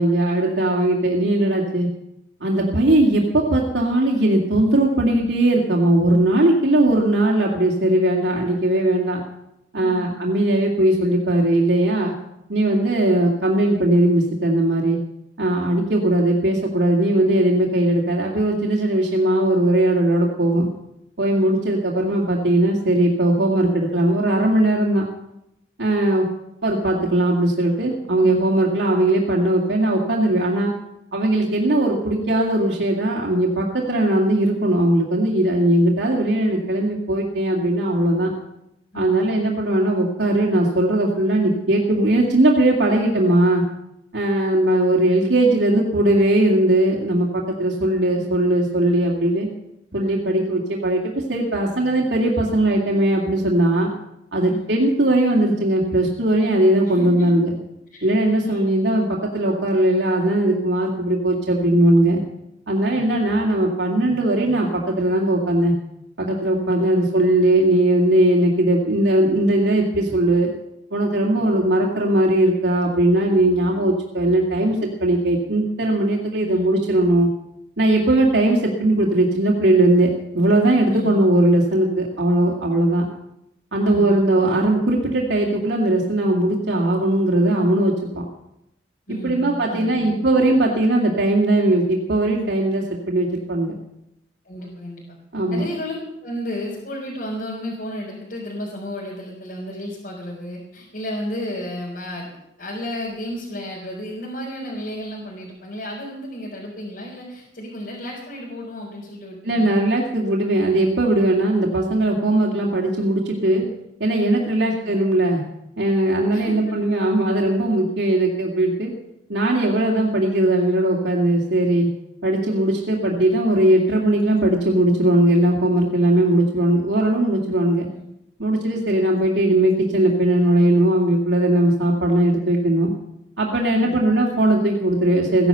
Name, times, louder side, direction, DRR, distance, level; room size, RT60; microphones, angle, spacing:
voice 1, 0.0-1.9 2.4-9.2 9.7-12.1 12.5-15.0 15.4-20.7 21.2-25.0 25.8-26.3 26.6-30.7 31.1-38.3 38.9-43.6 44.1-49.5 49.9-53.9 54.3-57.5 58.0-62.2 62.7-65.7 66.2-70.5 70.9-77.3 77.8-80.1 80.3-83.1 83.7-88.3 89.1-93.7 95.3-95.6 109.4-113.6 114.0-115.4 115.8-118.9 119.3-121.9 122.2-127.9 128.4-132.9 133.4-135.5, right 1 dB, 75° right, -3 dB, 2.3 m, -19 dB
voice 2, 9.8-10.2 21.3-21.7 38.9-39.3 54.5-54.6 56.9-57.3 58.4-58.7 66.8-67.0 76.4-76.6 80.9-81.2 83.8-84.2 89.1-90.3 94.4-95.0 95.5-102.3 102.6-109.9 114.6-114.9 116.3-116.8 123.1-123.2 127.8-128.0 133.7-134.1, left 1 dB, 50° left, -5 dB, 4.4 m, -33 dB
16.0 x 11.0 x 6.9 m, 0.84 s
head